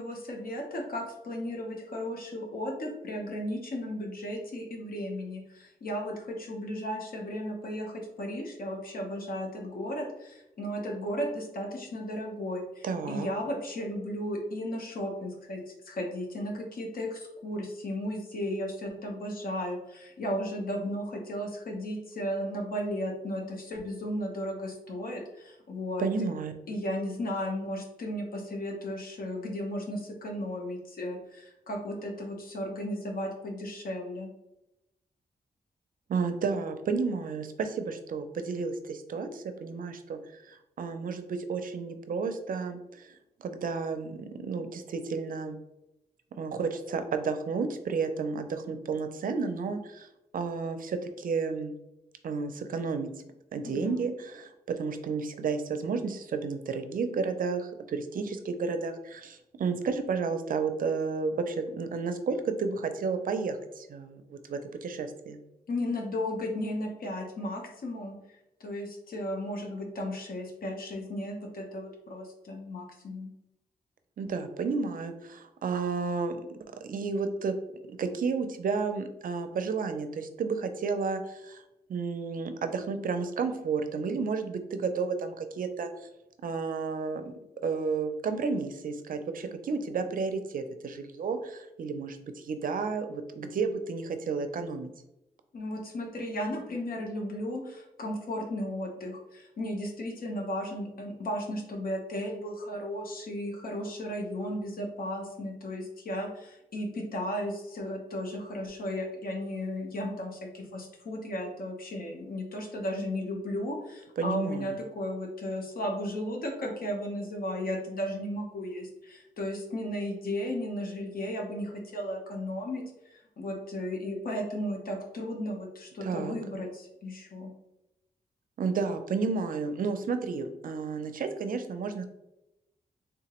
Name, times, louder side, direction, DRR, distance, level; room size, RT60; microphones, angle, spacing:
voice 1, 0.0-26.1 26.7-34.3 53.6-54.1 65.7-73.3 95.5-127.5, left 1 dB, 65° left, 1 dB, 0.9 m, -35 dB
voice 2, 12.8-13.3 26.0-26.5 36.1-43.1 43.4-45.6 46.4-50.1 50.3-51.8 52.2-53.1 53.5-65.4 74.2-76.4 76.8-77.5 77.9-81.6 81.9-86.1 86.4-87.3 87.6-94.9 114.2-114.8 126.0-126.4 128.6-132.0, right 4 dB, 60° right, 8 dB, 0.4 m, -32 dB
3.6 x 2.8 x 2.9 m, 0.90 s
wide cardioid pair, 105°, 16 cm